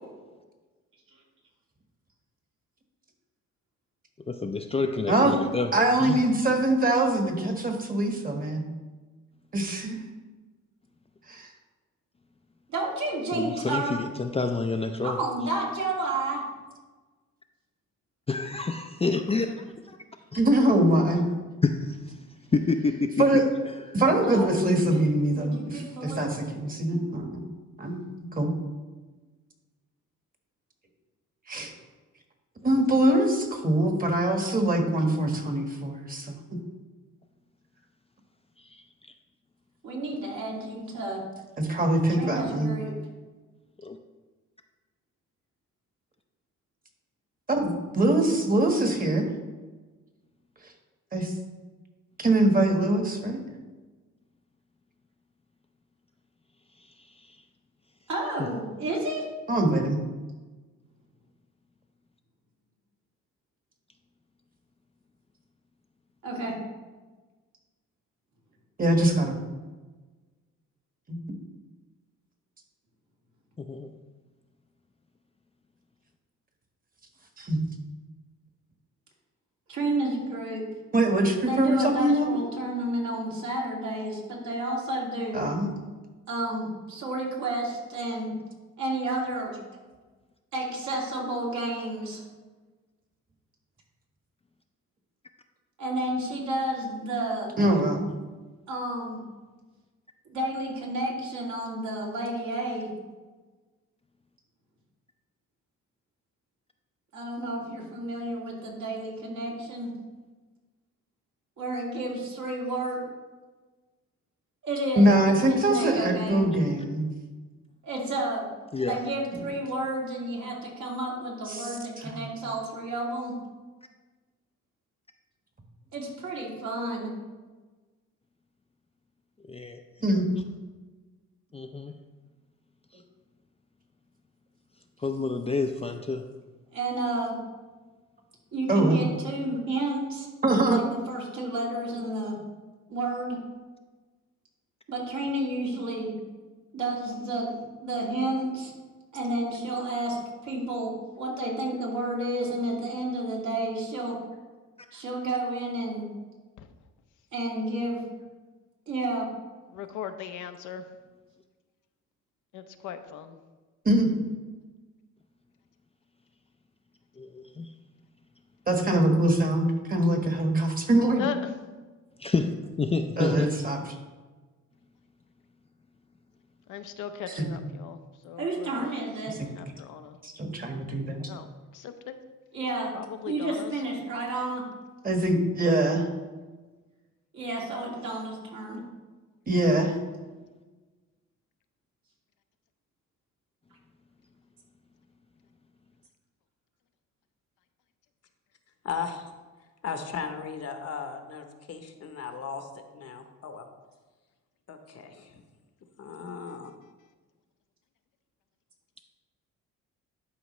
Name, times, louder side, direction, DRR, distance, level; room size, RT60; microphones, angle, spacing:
voice 1, 4.3-5.7 6.0-6.3 13.3-15.2 18.3-20.0 21.1-21.2 21.6-22.1 22.5-23.2 23.9-24.0 38.7-38.8 43.8-44.0 57.2-57.4 58.4-58.5 73.6-73.9 118.7-119.0 129.5-129.8 131.5-131.9 135.0-136.2 167.2-167.7 172.2-173.5, left 4 dB, 20° left, 5 dB, 0.4 m, -28 dB
voice 2, 5.7-8.7 9.5-10.0 11.3-11.5 20.3-21.3 23.2-23.4 23.9-27.4 27.8-28.0 28.3-28.5 31.5-31.7 32.6-36.4 41.6-42.7 47.5-49.3 51.1-51.3 52.2-53.4 59.5-60.0 68.8-69.4 71.1-71.2 77.4-77.6 80.9-82.4 85.3-85.7 97.6-98.1 114.9-117.1 121.5-121.7 122.1-122.3 130.0-130.2 138.7-139.1 140.4-140.8 163.8-164.1 168.7-171.2 173.2-173.8 177.3-177.5 180.2-181.3 185.0-186.1 189.5-189.9, right 1 dB, 30° right, 3 dB, 1.4 m, -23 dB
voice 3, 12.7-14.0 15.0-16.4 24.2-25.0 25.3-26.3 26.9-27.4 35.0-35.1 39.8-41.2 42.1-42.9 58.1-59.2 66.2-66.5 79.7-80.6 81.5-85.4 86.3-88.3 88.8-89.6 90.5-92.2 95.8-97.5 98.7-99.2 100.2-102.9 107.1-109.9 111.6-113.1 114.6-115.1 115.5-116.5 117.8-118.5 118.9-123.3 125.9-127.1 136.7-137.4 138.5-140.3 140.7-142.4 142.9-143.4 144.9-146.1 146.7-148.7 149.1-150.2 150.4-150.9 151.2-154.2 154.9-156.1 157.3-158.0 158.9-159.3 178.4-179.5 182.5-182.9 183.3-184.6 187.3-188.8, right 2 dB, 70° right, -3 dB, 2.4 m, -31 dB
voice 4, 159.7-160.8 162.5-163.4 171.2-171.4 176.7-178.0 178.2-178.9 179.6-180.2 181.3-181.5 181.7-182.2 182.9-183.7, left 9 dB, 80° left, 8 dB, 0.7 m, -38 dB
voice 5, 198.8-199.3 199.8-202.7 202.9-203.7 204.7-205.4 206.0-206.7, left 6 dB, 55° left, 6 dB, 0.9 m, -36 dB
11.5 x 4.8 x 3.1 m, 1.3 s
cardioid pair, 90°, 30 cm